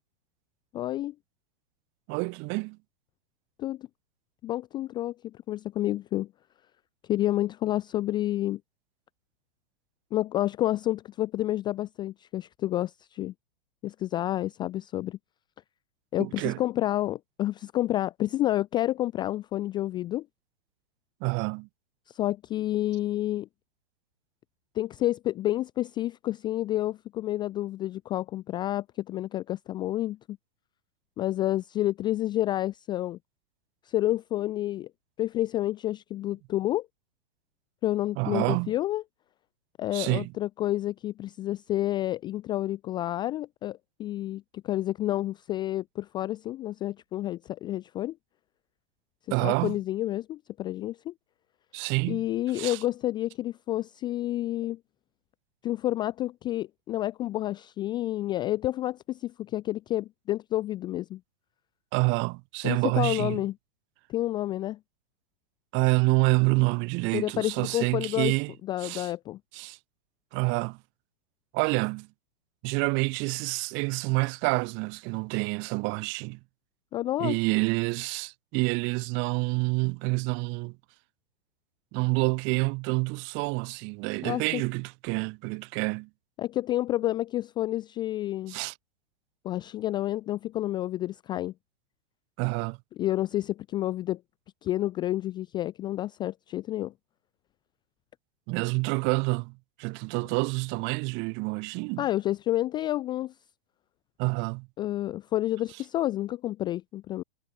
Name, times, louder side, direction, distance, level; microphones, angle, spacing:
voice 1, 0.7-1.1 3.6-3.9 4.4-5.1 5.5-6.3 7.1-8.6 10.1-13.3 13.8-15.2 16.1-20.3 22.1-23.5 24.8-30.4 31.2-33.2 33.9-34.9 35.2-36.9 37.8-39.0 39.8-48.2 49.4-51.1 52.1-54.8 55.6-61.2 62.6-63.5 64.1-64.8 67.1-68.3 68.6-69.4 76.9-77.4 84.2-84.6 86.4-88.6 89.4-91.5 93.0-94.2 94.6-96.9 102.0-103.3 104.8-107.2, left 14 dB, 15° left, 0.3 m, -29 dB
voice 2, 2.1-2.8 16.2-16.6 21.2-21.7 38.2-38.7 39.9-40.3 49.3-49.8 51.7-52.2 52.5-52.8 61.9-63.4 65.7-68.5 68.8-69.1 69.5-69.8 70.3-70.8 71.5-72.1 72.6-76.4 77.2-80.7 81.9-86.1 88.5-88.7 92.4-92.8 98.5-102.0 104.2-104.7, right 30 dB, 40° right, 3.1 m, -28 dB
figure-of-eight pair, 105°, 30 cm